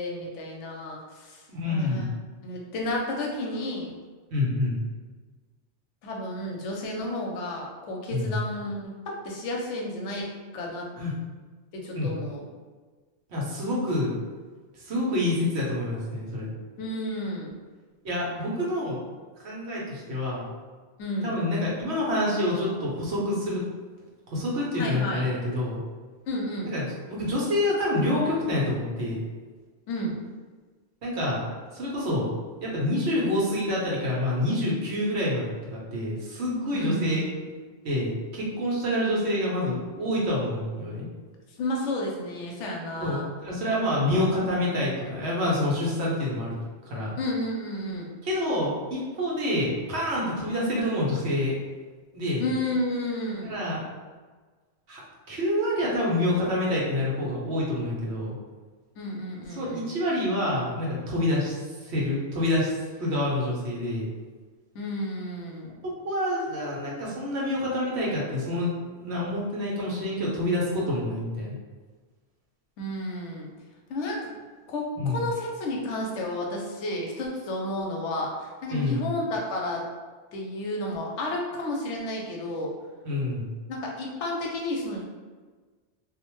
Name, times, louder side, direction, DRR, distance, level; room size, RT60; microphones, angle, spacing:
voice 1, 0.0-2.1 2.4-4.0 6.0-10.9 11.7-12.5 16.8-17.5 21.0-21.4 24.8-25.2 26.3-26.7 29.9-30.2 36.7-37.4 41.6-43.3 47.2-48.1 52.4-53.5 58.9-59.9 64.7-65.7 72.8-73.5 73.9-74.3 74.7-79.8 80.3-82.7 83.7-85.0, left 1 dB, 90° left, -1 dB, 0.9 m, -32 dB
voice 2, 1.5-2.1 4.3-4.8 8.1-8.4 11.0-11.1 11.9-12.1 13.3-14.1 14.8-16.5 18.0-19.0 19.4-20.5 21.2-23.6 24.3-25.8 26.7-29.2 31.0-31.5 31.7-32.3 32.6-37.2 37.8-41.1 43.0-43.2 43.4-46.5 46.8-47.2 48.2-51.5 52.1-52.4 53.4-53.8 54.9-55.0 55.3-58.3 59.5-64.1 66.0-68.7 69.0-71.6 74.9-75.2 78.7-79.1 83.0-83.5, left 1 dB, 70° right, -5 dB, 1.0 m, -27 dB
2.5 x 2.1 x 3.0 m, 1.4 s
omnidirectional pair, 1.2 m